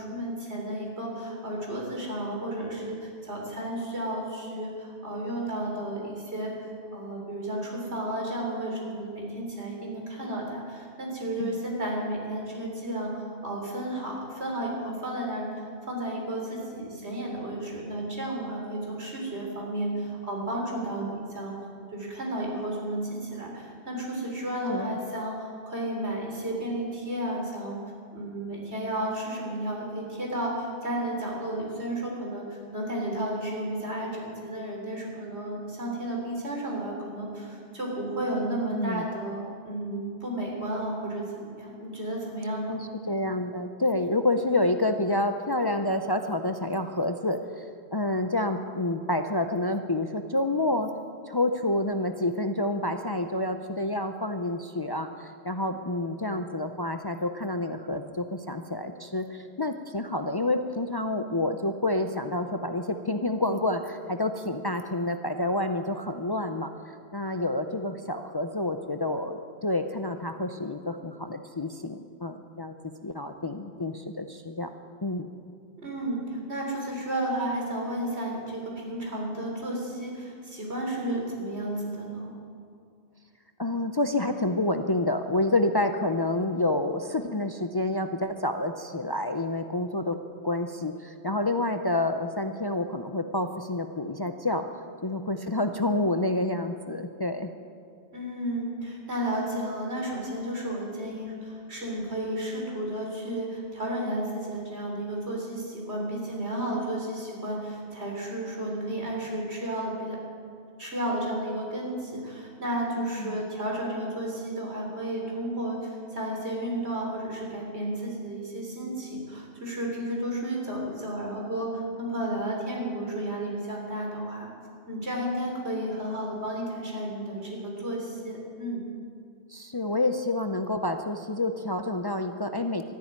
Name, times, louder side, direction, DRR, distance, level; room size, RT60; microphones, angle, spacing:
voice 1, 0.0-6.5 6.9-21.5 21.9-27.8 28.1-42.8 75.8-82.3 98.1-110.2 110.8-124.5 124.9-128.8, right 1 dB, 90° right, -1 dB, 3.8 m, -32 dB
voice 2, 38.7-39.0 42.7-47.7 47.9-50.9 51.3-66.7 67.1-72.7 73.0-74.7 75.0-75.3 83.6-90.2 90.4-94.7 95.0-97.5 113.0-113.4 129.5-132.9, left 2 dB, 30° left, 7 dB, 0.4 m, -28 dB
13.0 x 11.5 x 9.5 m, 2.3 s
omnidirectional pair, 1.1 m